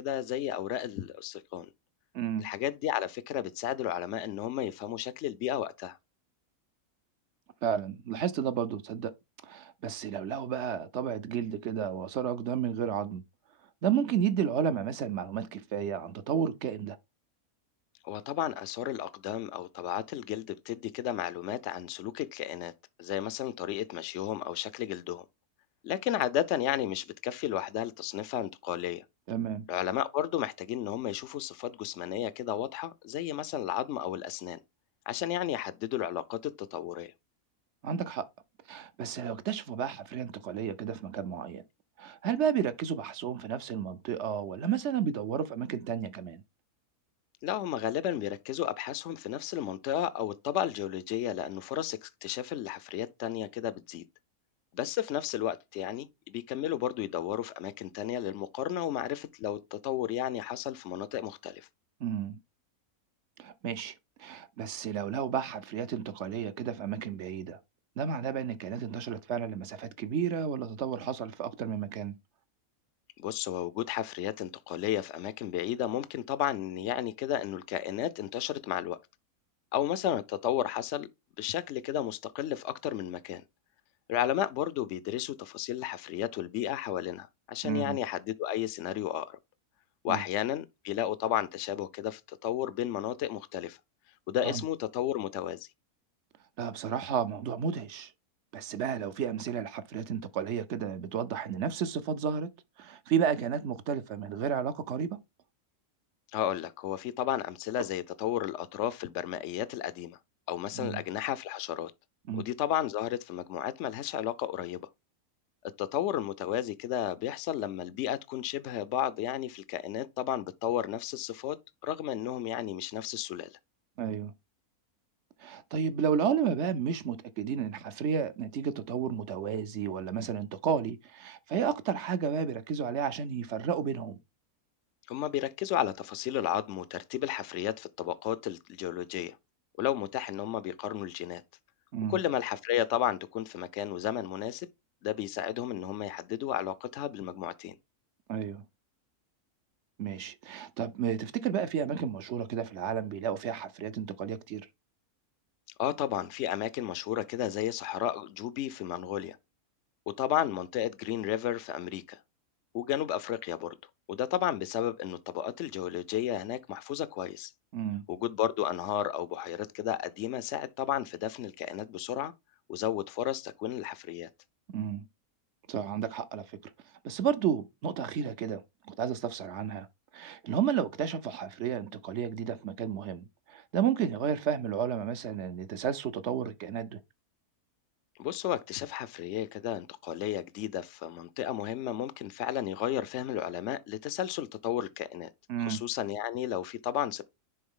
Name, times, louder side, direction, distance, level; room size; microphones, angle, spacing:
voice 1, 0.0-1.7 2.4-6.0 18.0-22.7 23.0-25.2 25.8-29.0 29.7-34.6 35.1-37.1 47.4-54.0 54.7-61.7 73.2-79.0 79.7-81.1 81.4-83.4 84.1-89.4 90.0-93.8 94.3-95.7 106.3-110.2 110.5-111.9 112.3-114.9 115.8-121.6 121.8-123.6 135.1-139.4 139.8-141.4 142.1-144.7 145.0-147.8 155.8-159.4 160.2-162.2 162.7-163.8 164.1-167.5 168.1-172.3 172.7-174.3 188.2-195.3 195.6-197.2, left 11 dB, 65° left, 0.8 m, -33 dB
voice 2, 2.1-2.5 7.6-9.1 9.4-13.2 13.8-17.0 29.3-29.7 37.8-38.2 38.7-41.6 42.0-46.4 62.0-62.4 63.4-63.9 64.2-67.6 68.0-72.2 87.6-88.0 90.1-90.2 94.4-94.6 96.6-98.1 98.5-102.5 102.8-105.2 110.8-111.0 112.3-112.4 124.0-124.3 125.4-134.2 141.9-142.2 148.3-148.6 150.0-154.7 167.7-168.0 174.7-175.1 175.7-176.4 177.0-178.6 178.9-179.9 180.1-187.0 195.5-195.8, right 8 dB, 60° right, 0.9 m, -32 dB
10.5 x 3.8 x 3.7 m
omnidirectional pair, 1.6 m